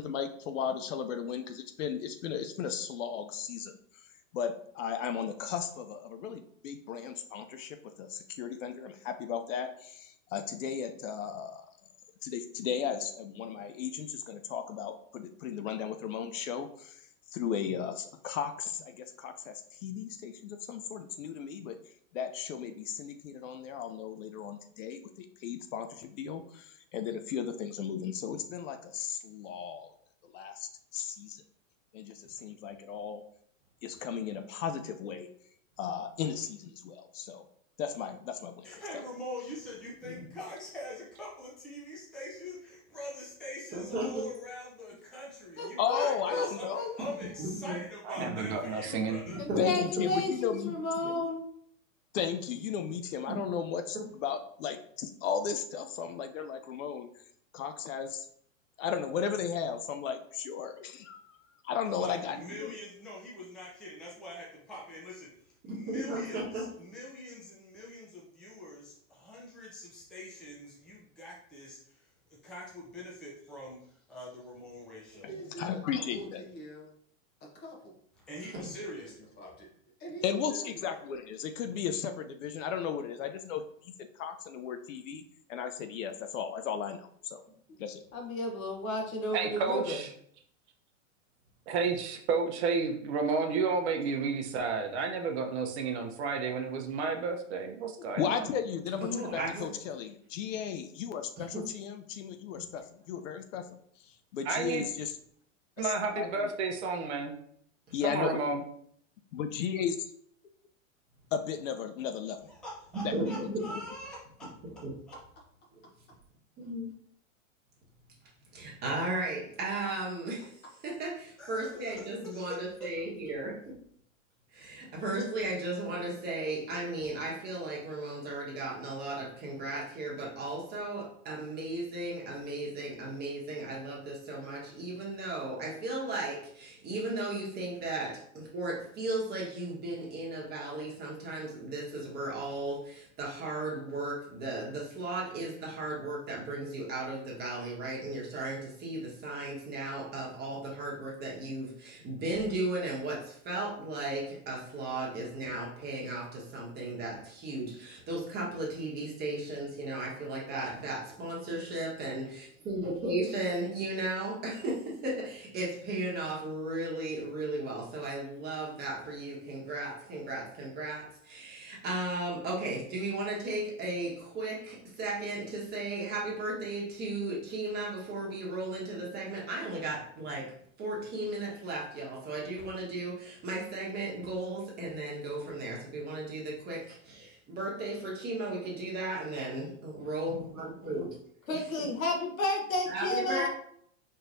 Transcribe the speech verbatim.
the mic for a while to celebrate a win because it's been it's been a, it's been a slog season. But I, I'm on the cusp of a, of a really big brand sponsorship with a security vendor. I'm happy about that. Uh, today at uh, today today, I, one of my agents is going to talk about put, putting the Rundown with Ramon show through a, uh, a Cox. I guess Cox has T V stations of some sort. It's new to me, but that show may be syndicated on there. I'll know later on today with a paid sponsorship deal, and then a few other things are moving. So it's been like a slog the last season, and just it seems like it all is coming in a positive way uh, in the season as well. So that's my that's my win. Hey, Ramon, you said you think Cox has a couple of T V stations, brother stations all around the country. You oh, I don't know. I'm excited about that. I never got nothing in. Thank you, Tim. You know, Ramon. Thank you. You know me, Tim. I don't know much about like all this stuff. So I'm like, they're like, Ramon, Cox has, I don't know, whatever they have. So I'm like, sure. I don't know what I got. Millions. No, he was not kidding. That's why I had to pop in. Listen, millions, millions and millions of viewers, hundreds of stations. You got this. The Cox would benefit from uh, the Ramon Ray show. I appreciate that. A couple. And he was serious. And we'll see exactly what it is. It could be a separate division. I don't know what it is. I just know he said Cox and the word T V, and I said yes. That's all. That's all I know. So that's it. I'll be able to watch it over hey, the Coach. Weekend. Hey, Coach. Hey, Ramon. You all make me really sad. I never got no singing on Friday when it was my birthday. What's going on? Well, I tell you, then I'm going to turn it back to Coach Kelly. G A, you are special, Chima. Chima, you are special. You are very special. But G A is just my happy birthday song, man. Yeah, no, Ramon. But G A's a bit another another level. That All right. Um, firstly, I just want to say here. Firstly, I just want to say, I mean, I feel like Ramon's already gotten a lot of congrats here, but also amazing, amazing, amazing. I love this so much, even though I feel like Even though you think that, or it feels like you've been in a valley, sometimes this is where all the hard work, the, the slog is the hard work that brings you out of the valley, right? And you're starting to see the signs now of all the hard work that you've been doing, and what's felt like a slog is now paying off to something that's huge. Those couple of T V stations, you know, I feel like that, that sponsorship and syndication, you know, it's paying off really, really well. So I love that for you. Congrats, congrats, congrats. Um, okay, do we want to take a quick second to say happy birthday to Chima before we roll into the segment? I only got like fourteen minutes left, y'all. So I do want to do my segment goals and then go from there. So we want to do the quick birthday for Chima. We could do that and then roll on food. Quickly, happy birthday, Chima!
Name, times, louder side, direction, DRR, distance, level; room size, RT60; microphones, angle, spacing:
voice 1, 0.0-3.8 4.3-11.7 12.2-21.8 22.1-29.9 30.2-31.4 31.9-33.2 33.8-35.3 35.8-37.4 37.8-38.7 45.8-47.0 48.9-49.1 49.6-50.7 51.0-51.3 52.1-57.1 57.5-58.3 58.8-62.8 75.6-76.4 80.2-85.2 85.5-87.4 87.8-88.0 98.2-105.1 105.8-106.3 107.9-108.4 109.3-109.9 111.3-112.5 113.0-113.8, left 8 dB, 70° left, 8 dB, 0.5 m, -35 dB
voice 2, 38.6-49.4 62.0-65.3 65.7-72.1 72.4-75.3 78.2-79.1 112.5-114.2 115.1-115.2 121.4-122.5 122.8-122.9, left 1 dB, ahead, -5 dB, 0.5 m, -44 dB
voice 3, 43.7-44.3 47.4-47.8 48.2-48.3 49.3-49.7 50.2-50.3 53.3-53.4 65.7-66.7 78.4-78.7 99.0-99.7 101.4-101.6 112.9-113.5 114.8-114.9 116.6-116.9 118.5-120.6 120.8-123.7 124.5-180.5 180.8-191.1 191.5-191.9 192.9-193.5, right 2 dB, 25° right, -3 dB, 1.3 m, -36 dB
voice 4, 45.6-46.5 46.7-46.9 49.4-51.4 88.1-90.0 191.5-193.5, left 2 dB, 85° left, 1 dB, 1.2 m, -32 dB
voice 5, 48.0-49.2 89.3-90.1 91.7-98.4 104.5-104.9 105.8-107.3 108.0-108.6, right 4 dB, 55° right, 4 dB, 0.8 m, -31 dB
voice 6, 75.3-76.9 77.4-78.0 78.5-79.7 80.0-80.9, right 2 dB, 25° left, 0 dB, 0.9 m, -45 dB
4.4 x 3.2 x 2.6 m, 0.65 s
hypercardioid pair, 135°, 40 cm